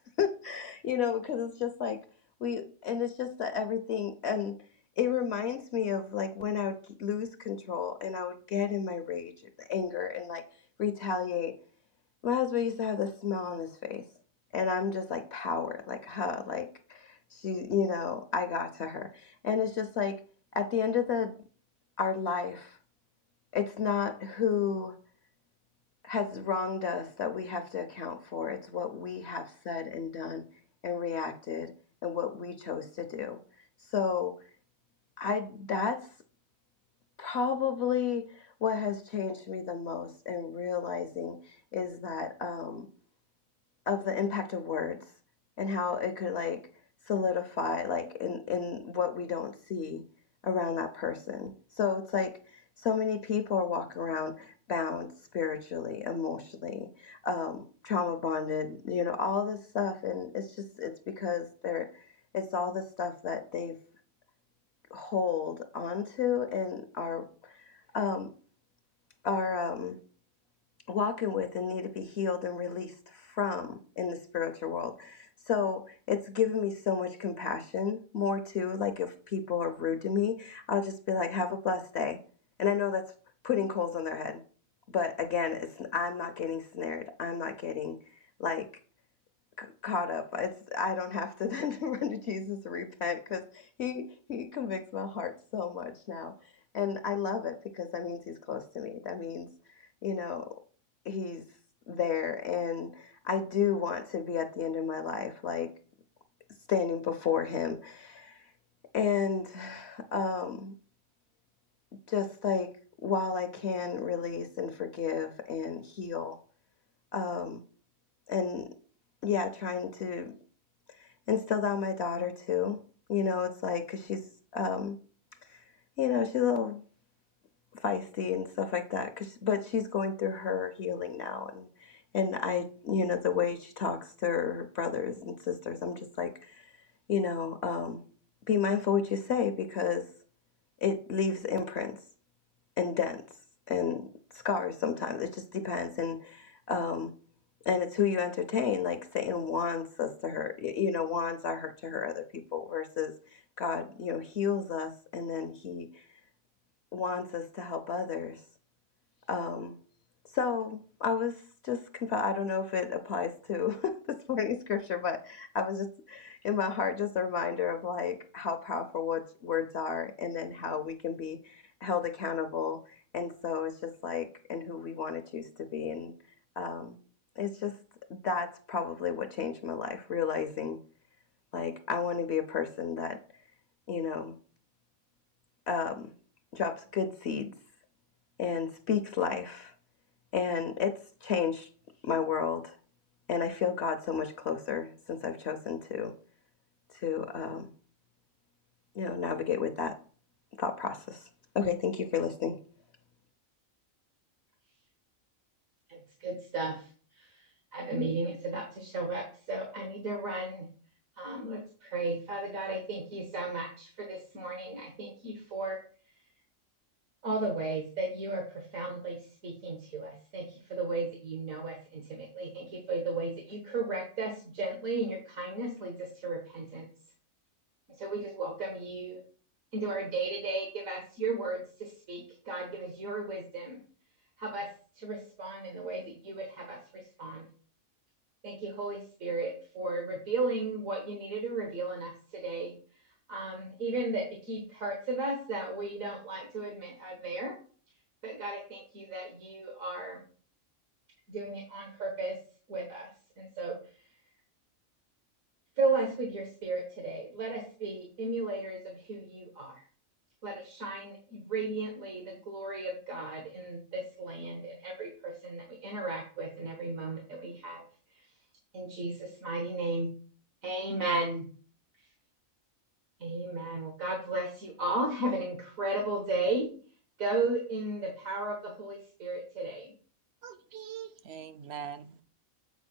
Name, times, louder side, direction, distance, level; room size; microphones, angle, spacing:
voice 1, 0.2-2.0 2.4-4.6 5.0-9.3 9.7-10.4 10.8-11.6 12.2-14.1 14.5-20.2 20.5-21.4 22.0-22.8 23.5-24.9 26.0-30.4 30.8-31.7 32.0-33.4 33.9-34.3 35.2-36.1 37.2-42.9 43.9-45.1 45.6-46.6 47.1-50.0 50.4-52.4 52.8-62.0 62.3-63.8 64.9-68.3 69.2-70.0 70.9-82.2 82.6-83.1 83.4-84.4 84.9-88.0 88.4-88.7 89.6-96.3 96.7-99.5 100.0-100.5 101.1-101.5 101.9-105.7 106.7-108.4 108.9-110.7 112.1-112.7 113.0-116.4 117.1-117.6 118.3-118.7 119.2-120.4 121.0-122.8 123.1-124.2 124.5-125.0 125.5-125.6 126.0-126.8 127.8-136.6 137.1-138.0 138.5-140.1 140.8-142.0 142.8-143.2 143.7-147.1 147.7-152.2 152.5-156.0 156.9-158.4 159.3-159.8 160.3-172.8 173.1-176.1 176.6-177.0 177.4-177.8 178.1-180.8 181.5-183.2 183.9-184.4 185.7-186.1 186.5-187.5 188.4-189.7 190.3-191.7 192.0-192.8 193.3-196.1 196.9-197.7 198.9-200.0 200.6-201.3 201.5-202.6, left 6 dB, 60° left, 0.8 m, -32 dB
voice 2, 205.9-210.7 211.2-215.8 217.2-226.8 227.9-229.2 229.7-233.8 234.4-234.7 235.0-237.5 238.4-242.7 243.3-247.5 248.2-250.2 251.3-252.4 252.7-253.1 253.4-254.0 255.8-259.8 260.4-267.8 268.7-270.1 270.6-271.4 273.2-276.7 277.2-279.9, right 2 dB, 80° right, 1.8 m, -35 dB
voice 3, 280.4-282.2, right 8 dB, 65° right, 0.7 m, -42 dB
8.1 x 4.6 x 4.3 m
omnidirectional pair, 1.4 m